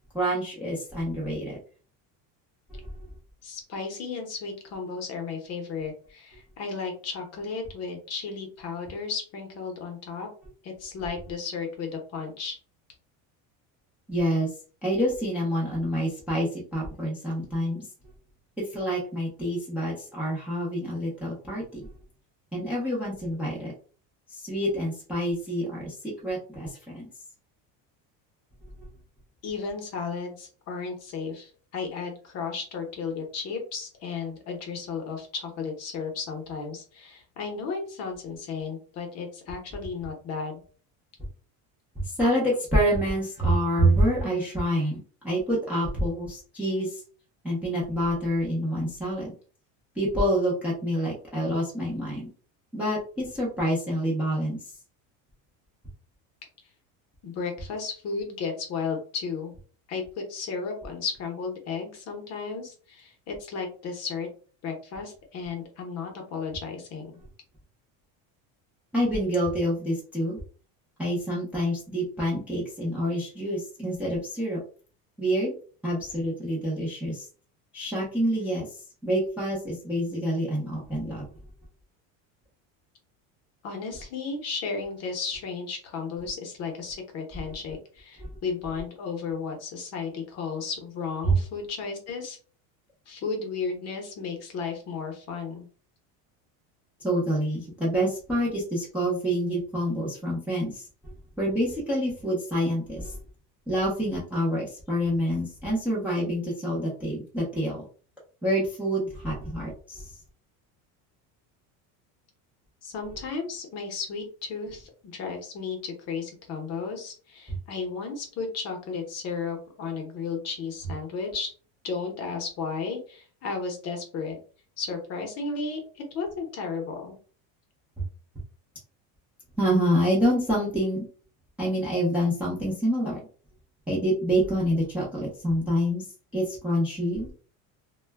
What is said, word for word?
Crunch is underrated. Spicy and sweet combos are my favorite. I like chocolate with chili powder sprinkled on top. It's like dessert with a punch. Yes, I do cinnamon on my spicy popcorn sometimes. It's like my taste buds are having a little party, and everyone's invited. Sweet and spicy are secret best friends. Even salads aren't safe. I add crushed tortilla chips and a drizzle of chocolate syrup sometimes. I know it sounds insane, but it's actually not bad. Salad experiments are where I shine. I put apples, cheese, and peanut butter in one salad. People look at me like I lost my mind, but it's surprisingly balanced. Breakfast food gets wild too. I put syrup on scrambled eggs sometimes. It's like dessert breakfast, and I'm not apologizing. I've been guilty of this too. I sometimes dip pancakes in orange juice instead of syrup. Weird? Absolutely delicious. Shockingly, yes. Breakfast is basically an open love. Honestly, sharing these strange combos is like a secret handshake. We bond over what society calls wrong food choices. Food weirdness makes life more fun. Totally. The best part is discovering new combos from friends. We're basically food scientists, laughing at our experiments and surviving to tell the, ta- the tale. Weird food, happy hearts. Sometimes my sweet tooth drives me to crazy combos. I once put chocolate syrup on a grilled cheese sandwich. Don't ask why. I was desperate. Surprisingly, it wasn't terrible. Haha, I done something, I mean, I've done something similar. I dip bacon in the chocolate sometimes. It's crunchy,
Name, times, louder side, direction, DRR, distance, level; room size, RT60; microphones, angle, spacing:
voice 1, 0.1-1.6 14.1-14.5 14.8-17.9 18.6-21.8 22.5-23.7 24.3-27.0 28.8-28.9 42.0-45.0 45.2-47.0 47.4-49.3 50.0-52.3 52.7-54.7 68.9-70.4 71.0-74.6 75.2-75.5 75.8-77.3 77.7-81.2 91.2-91.3 97.0-100.9 101.4-103.2 103.7-107.9 108.4-110.1 129.6-131.1 131.6-133.2 133.9-136.1 136.3-137.3, equal, 5° right, -6 dB, 0.5 m, -27 dB
voice 2, 3.4-10.3 10.6-12.6 29.4-40.6 57.2-59.5 59.9-64.3 64.6-67.1 83.6-92.4 93.1-95.7 112.8-121.5 121.8-124.4 124.8-127.2, left 5 dB, 40° left, 3 dB, 0.7 m, -34 dB
2.2 x 2.1 x 3.3 m, 0.40 s
cardioid pair, 160°, 40 cm